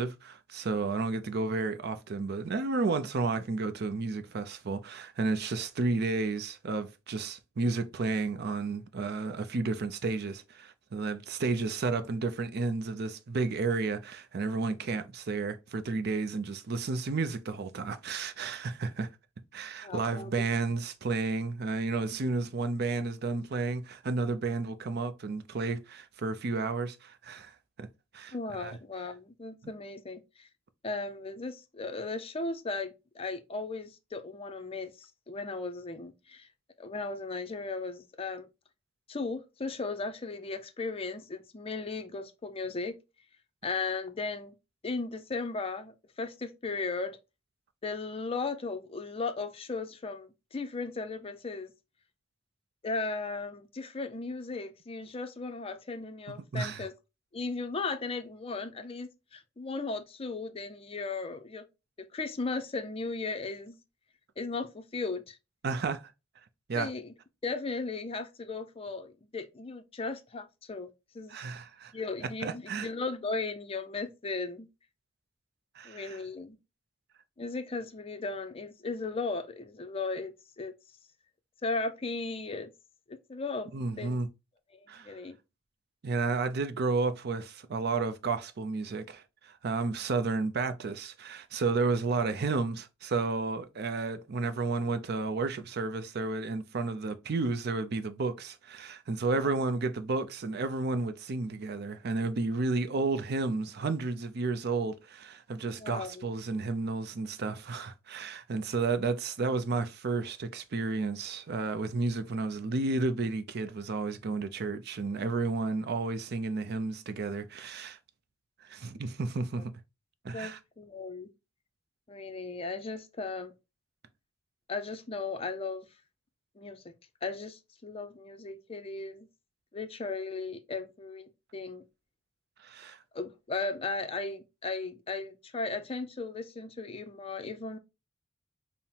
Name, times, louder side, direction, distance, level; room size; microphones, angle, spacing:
voice 1, 0.0-19.1 19.5-27.9 28.1-28.3 28.6-28.8 56.3-56.9 65.6-66.0 66.7-66.9 71.3-71.9 72.4-72.9 75.8-76.2 83.7-84.3 84.9-85.2 86.0-118.0 118.6-119.7 120.2-120.6 132.6-133.0, right 3 dB, 55° right, 0.5 m, -32 dB
voice 2, 19.8-20.4 28.3-30.5 30.8-36.5 36.8-38.5 39.1-42.9 43.6-44.6 44.8-47.2 47.8-51.7 52.8-56.9 57.3-61.7 62.0-63.8 64.4-65.4 66.8-67.1 67.4-70.9 71.1-71.4 71.9-74.7 75.8-76.6 77.4-80.7 81.6-82.7 83.1-83.7 84.0-84.2 84.7-85.4 105.8-106.3 120.3-121.3 122.1-123.5 124.7-125.9 126.6-126.9 127.2-129.3 129.7-131.8 133.1-137.8, left 3 dB, 30° left, 0.5 m, -36 dB
5.5 x 2.1 x 2.8 m
head